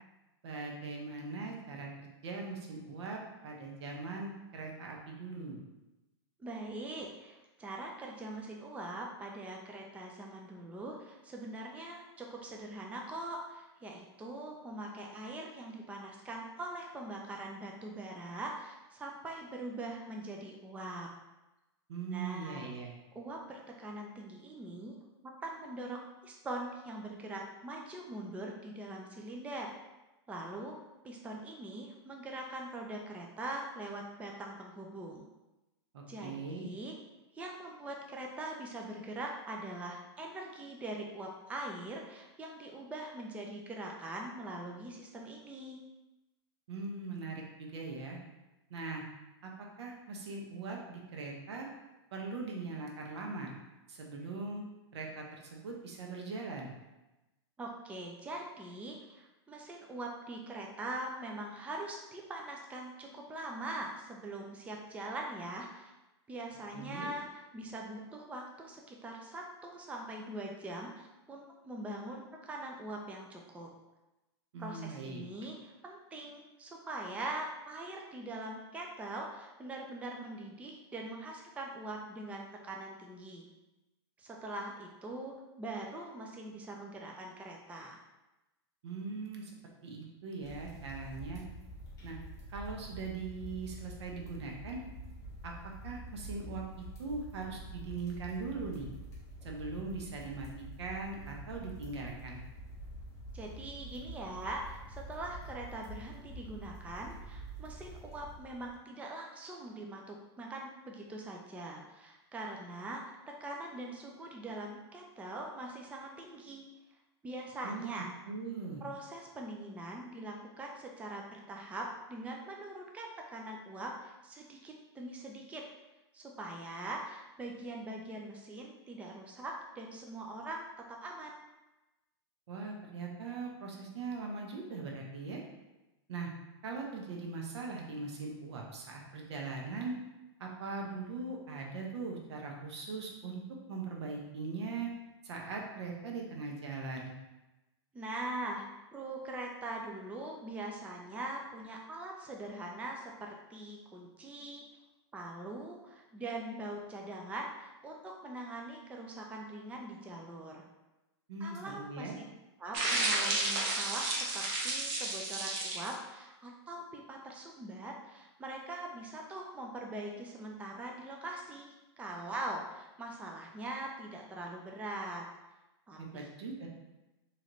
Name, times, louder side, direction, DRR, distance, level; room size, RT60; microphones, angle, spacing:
voice 1, 0.4-5.6 21.9-22.9 35.9-36.7 46.7-48.2 48.7-49.0 49.4-49.5 49.8-51.7 52.1-53.5 53.9-54.6 54.9-56.7 66.7-67.1 74.5-75.2 88.8-89.5 89.8-91.4 92.0-92.2 92.5-94.8 95.4-95.5 95.8-98.9 99.4-100.5 100.8-102.4 117.6-117.9 118.3-118.8 132.5-135.4 136.1-136.3 136.6-139.9 140.4-143.4 143.7-144.9 145.2-147.1 161.3-162.2 176.0-176.7, right 4 dB, 80° right, 0 dB, 0.9 m, -40 dB
voice 2, 6.4-21.1 22.1-22.7 23.1-25.0 25.2-29.7 30.3-30.8 31.0-35.2 36.1-36.9 37.3-45.8 57.6-65.9 66.3-73.7 74.6-83.5 84.2-88.0 103.3-116.7 117.2-118.1 118.8-125.6 126.1-130.7 131.0-131.4 147.9-154.6 155.1-160.6 161.4-162.1 162.6-175.2 175.9-176.3, right 1 dB, 10° right, 0 dB, 0.4 m, -42 dB
crackling fire, 90.4-108.8, right 1 dB, 25° left, 1.3 m, -47 dB
sound 1, 162.7-165.9, right 2 dB, 45° right, 0.9 m, -32 dB
3.8 x 3.1 x 3.0 m, 1.0 s
hypercardioid pair, 130°, 14 cm